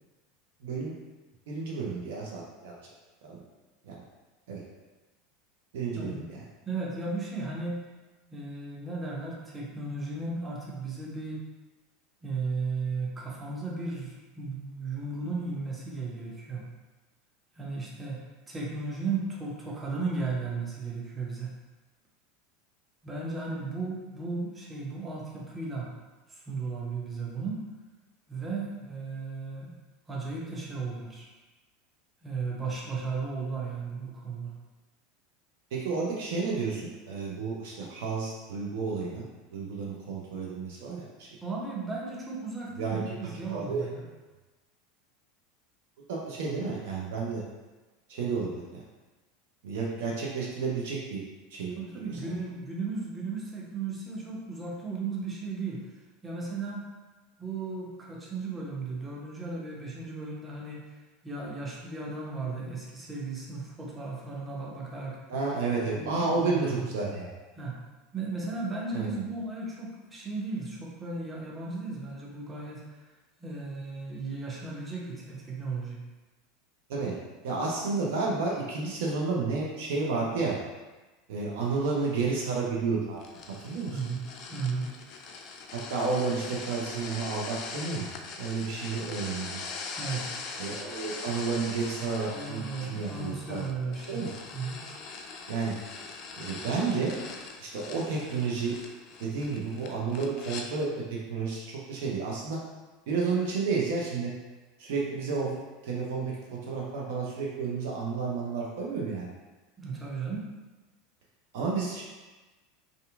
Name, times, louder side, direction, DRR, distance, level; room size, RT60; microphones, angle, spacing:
voice 1, 0.6-0.9 1.5-2.8 3.2-3.4 3.8-4.0 4.5-4.6 5.7-6.2 35.7-39.3 39.5-41.3 42.8-43.1 43.5-43.9 46.1-47.4 48.1-48.6 49.6-51.2 51.5-51.8 52.0-52.3 65.3-67.3 68.9-69.1 76.9-77.1 77.4-80.6 81.3-83.2 83.6-84.0 85.7-88.1 88.4-89.6 90.6-93.6 94.1-94.3 95.5-95.7 96.4-97.2 97.6-98.8 99.2-102.6 103.1-104.3 104.8-105.6 105.8-109.3 111.5-112.0, right 4 dB, 60° right, -3 dB, 0.5 m, -31 dB
voice 2, 6.0-6.3 6.6-7.9 8.3-11.4 12.2-16.6 17.6-18.2 18.5-21.5 23.0-25.9 26.3-27.6 28.3-29.7 30.1-31.3 32.2-34.5 41.4-44.0 51.7-55.9 56.2-56.8 57.4-60.8 61.2-65.2 65.9-66.9 67.5-67.8 68.1-73.0 73.4-76.0 83.8-84.2 84.5-84.9 90.0-90.3 92.3-94.2 94.5-94.8 109.8-110.5, right 3 dB, 15° right, -4 dB, 0.7 m, -35 dB
sound 1, 83.2-100.7, left 4 dB, 45° left, 0.3 m, -41 dB
2.7 x 2.4 x 2.3 m, 1.2 s
figure-of-eight pair, 80°, 0 cm